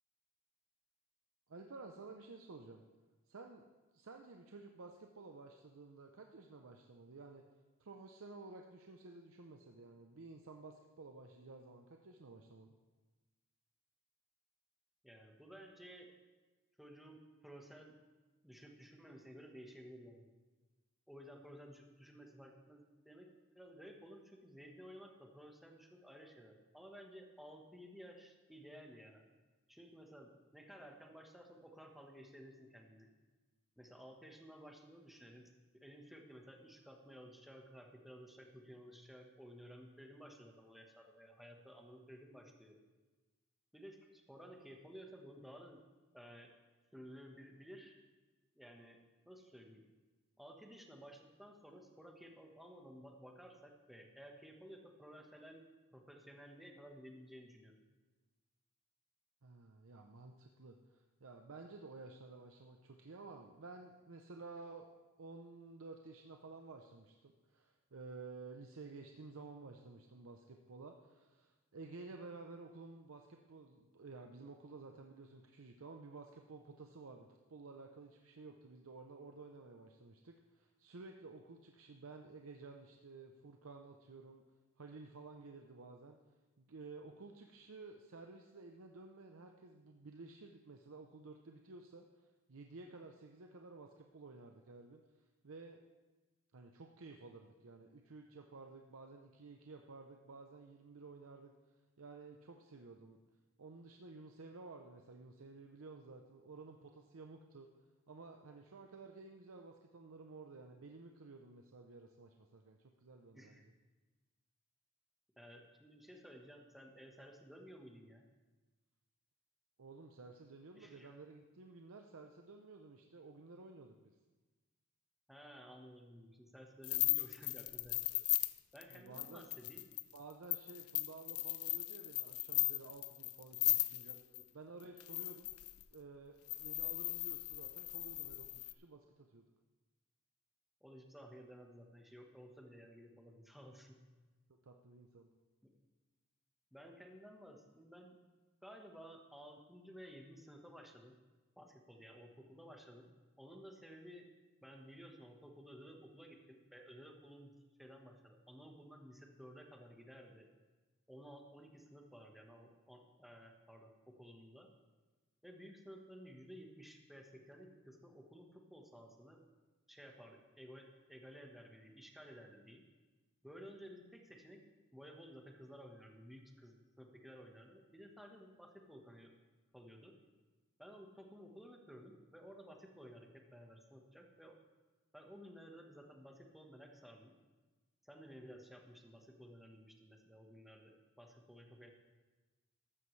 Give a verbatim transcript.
Alperen, sana bir şey soracağım. Sen sence bir çocuk basketbola başladığında kaç yaşına başlamalı? Yani profesyonel olarak düşünse de düşünmese de yani bir insan basketbola başlayacağı zaman kaç yaşına başlamalı? Yani bu bence çocuğun profesyonel düşünüp düşünmemesine göre değişebilir yani. O yüzden profesyonel düşünüp düşünmesi fark etmez demek biraz garip olur. Çünkü zevkle oynamakla profesyonel düşünmek ayrı şeyler. Ama bence altı yedi yaş ideal ya. Çünkü mesela ne kadar erken başlarsan o kadar fazla geliştirebilirsin kendini. Mesela altı yaşından başladığını düşünelim. Elin sürekli mesela üçlük atmaya alışacak, hareketler alışacak, rutin alışacak, oyun öğrenme sürecin başlıyor zaten o yaşlarda veya hayatı anlama sürecin başlıyor. Bir de spordan da keyif alıyorsa bunu daha da e, sürdürülebilir. Yani nasıl söyleyeyim? altı yedi yaşına başladıktan sonra spora keyif alıp almadan ba- bakarsak ve eğer keyif alıyorsa profesyonel profesyonelliğe kadar gidebileceğini düşünüyorum. Ha, ya mantıklı. Ya bence de o yaşlarda başlamak çok iyi ama ben mesela on dört yaşında falan başlamıştım. Ee, Liseye geçtiğim zaman başlamıştım basketbola. Ege ile beraber okulun basketbol, ya bizim okulda zaten biliyorsun küçücük ama bir basketbol potası vardı. Futbolla alakalı hiçbir şey yoktu. Biz de orada orada oynamaya başlamıştık. Sürekli okul çıkışı ben, Egecan, işte Furkan, atıyorum Halil falan gelirdi bazen. Ee, okul çıkışı servisle evine dönmeyen herkes bu birleşirdik, mesela okul dörtte bitiyorsa yediye kadar sekize kadar basketbol oynardık her gün. Ve hani çok keyif alırdık yani. üçe üç yapardık, bazen ikiye iki yapardık, bazen yirmi bir oynardık. Yani çok seviyordum. Onun dışında Yunus Emre vardı mesela. Yunus Emre'yi biliyorsun zaten. Oranın potası yamuktu. Ama hani şu ana kadarki en güzel basket anılarım orada yani. Belimi kırıyordum mesela bir ara smaç basarken. Çok güzel bir anılardı. E, şimdi bir şey söyleyeceğim. Sen ev servisi dönmüyor muydun ya? Oğlum servise dönüyordum da dedemlere gittiğim günler servise dönmüyordum işte. O günler oynuyorduk biz. Ha, anladım anladım. Şimdi servise dönebilince o yüzden bir aklıma takıldı. Ben Ya kendimden bazen bahsedeyim. bazen şey Funda abla falan alıyordu ya beni, akşam üzeri altı gibi falan işten çıkınca. Ben arayıp soruyordum. Ee, Beni alırım diyorsa zaten kalıyordum öyle, okul çıkışı basket atıyorduk. O da hiçbir zaman hayır demezdi zaten. Şey yok, olsa bile yani gelip alırdı sağ olsun. Çok tatlı bir insandı. Ben kendimden bahsedeyim. Ben galiba altıncı veya yedinci sınıfta başladım. Basketbol yani ortaokulda başladım. Onun da sebebi ben biliyorsun ortaokulda özel okula gittim ve özel okulum şeyden başladı. Anaokulundan lise dörde kadar giderdi. on, on iki sınıf vardı yani o, o- e, pardon okulumuzda. Ve büyük sınıfların yüzde yetmiş veya seksenlik bir kısmı okulun futbol sahasını şey yapardık. Ego, egale eder mi diyeyim, işgal ederdi diyeyim. Böyle olunca bizim tek seçenek voleybol, zaten kızlar oynardı. Büyük kız sınıftakiler oynardı. Bir de sadece basketbol kanıyor, kalıyordu. Ben o topumu okula götürürdüm ve orada basketbol oynardık hep beraber sınıfça. Ve ben o günlerde zaten basketbola merak sardım. Sen de beni biraz şey yapmıştın, basketbol yönlendirmiştin mesela o günlerde. Basketbola çok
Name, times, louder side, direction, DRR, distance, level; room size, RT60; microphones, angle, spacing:
voice 1, 1.5-2.8 3.3-3.6 3.9-7.4 7.8-12.8 59.4-64.9 65.2-84.4 84.8-86.2 86.6-95.0 95.4-95.8 96.5-101.5 102.0-103.2 103.6-107.7 108.1-113.7 119.8-124.2 128.9-129.5 130.1-135.5 135.9-138.5 138.7-139.4 144.6-145.3, right 3 dB, 65° right, 3 dB, 0.7 m, -53 dB
voice 2, 15.0-16.1 16.8-18.0 18.4-20.3 21.1-29.2 29.7-33.1 33.8-42.8 43.7-45.8 46.1-46.5 46.9-48.0 48.6-49.0 49.2-49.8 50.4-55.6 55.9-57.8 113.3-113.6 115.4-118.3 120.7-121.2 125.3-128.1 128.7-129.8 134.3-134.4 140.8-144.0 146.7-148.2 148.6-151.1 151.6-154.3 154.6-157.5 157.8-160.5 161.1-164.7 165.4-169.4 169.9-172.8 173.4-174.7 174.9-179.3 179.7-180.2 180.8-184.6 185.1-187.4 188.0-191.9, equal, ahead, 1 dB, 1.3 m, -55 dB
sound 1, 126.8-134.4 135.0-135.8 136.5-138.7, left 19 dB, 75° left, 0.4 m, -37 dB
14.0 x 12.5 x 3.3 m, 1.2 s
head